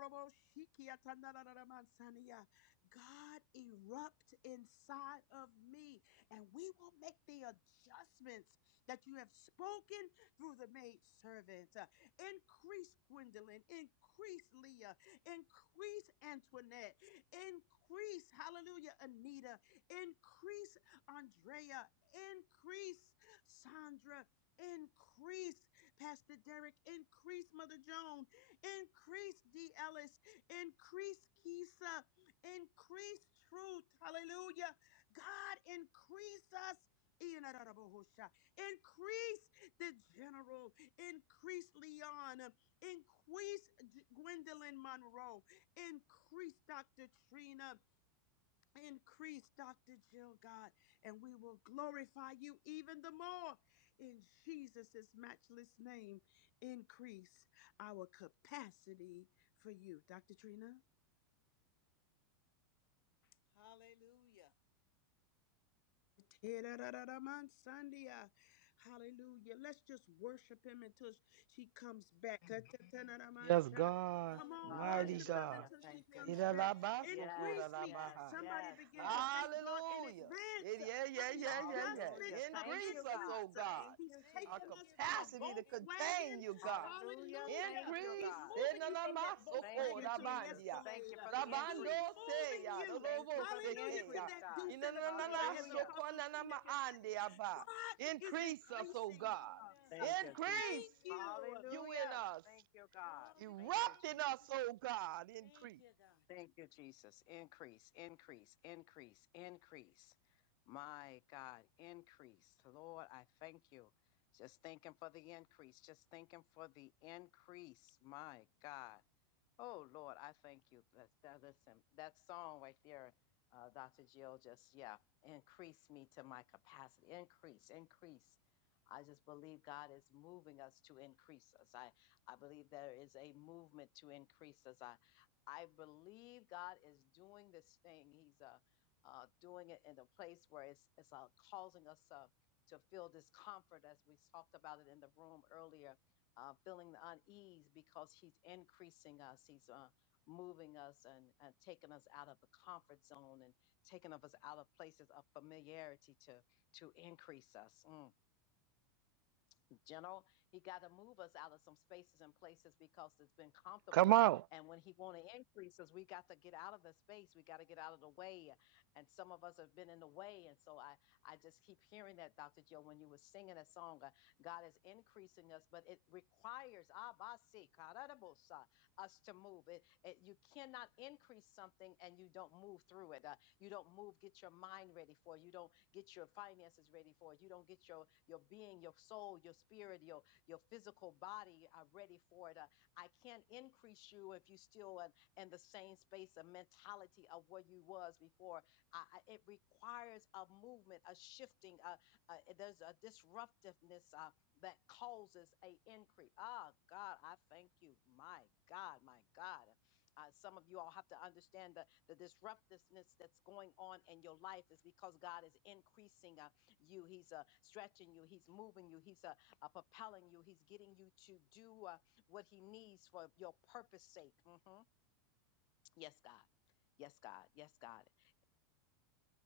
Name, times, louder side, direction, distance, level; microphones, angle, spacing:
voice 1, 0.0-17.6 17.9-24.3 24.6-36.8 37.2-42.5 42.8-47.8 48.7-60.8 66.4-73.8 74.4-76.7 77.0-77.9 78.3-80.9 81.2-83.7 84.0-93.0 93.4-100.1 100.5-101.6, left 21 dB, 50° left, 1.4 m, -51 dB
voice 2, 63.2-64.6 74.3-75.2 75.5-76.9 77.2-78.5 79.4-82.3 82.8-82.9 84.2-86.7 87.9-89.1 89.3-89.6 91.1-93.0 94.3-95.8 96.1-97.8 98.7-98.9 99.2-101.3 103.0-104.5 105.4-106.3, left 13 dB, 75° left, 7.1 m, -66 dB
voice 3, 73.4-74.4 74.7-75.6 76.3-78.3 79.0-80.1 80.6-83.9 85.0-85.5 86.0-86.9 87.5-88.3 88.6-90.8 91.3-94.3 94.7-97.6 98.0-99.6 100.0-100.8 101.7-102.4 103.4-105.8 163.9-164.4, right 16 dB, 70° right, 0.6 m, -39 dB
voice 4, 74.7-76.2 77.1-79.3 81.5-84.7 86.6-88.6 89.6-92.0 93.0-94.7 95.0-95.9 99.9-100.8 101.1-104.2 106.3-113.9 114.3-119.0 119.6-123.1 123.5-128.4 128.9-138.6 139.0-142.3 142.7-146.0 146.4-149.9 150.3-153.5 153.8-158.1 159.7-164.1 164.5-224.9 226.0-226.5 227.0-228.4, left 22 dB, 35° left, 2.1 m, -54 dB
supercardioid pair, 165°, 12 cm